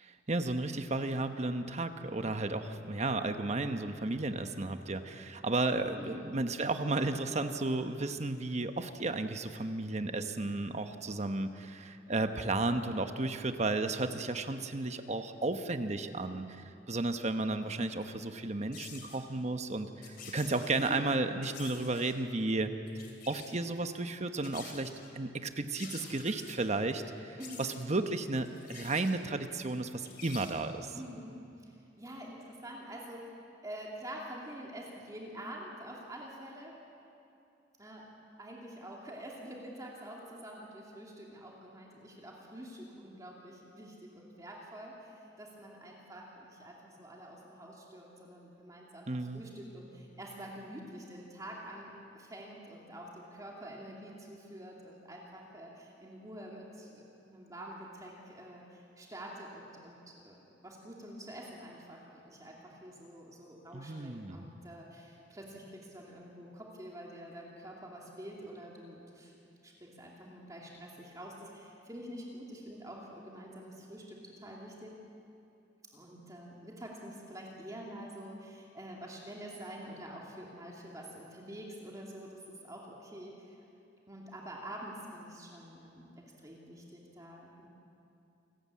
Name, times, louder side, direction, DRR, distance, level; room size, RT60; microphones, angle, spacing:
voice 1, 0.0-22.7 23.3-30.9 49.1-49.4 63.7-64.4, right 2 dB, 35° right, 8 dB, 1.0 m, -33 dB
voice 2, 6.0-6.3 20.9-21.1 27.4-27.8 30.9-33.3 33.6-36.7 37.8-38.1 38.4-69.3 69.6-75.0 75.9-83.6 84.1-86.1 86.4-87.7, right 1 dB, 20° right, -2 dB, 2.6 m, -47 dB
sound 1, 18.0-18.1 18.7-19.2 20.0-20.9 21.4-22.1 22.9-23.6 24.4-25.1 25.8-26.7 27.4-27.8 28.4-29.1 30.0-30.5, left 5 dB, 55° left, 3.4 m, -49 dB
28.0 x 13.5 x 8.4 m, 2.7 s
head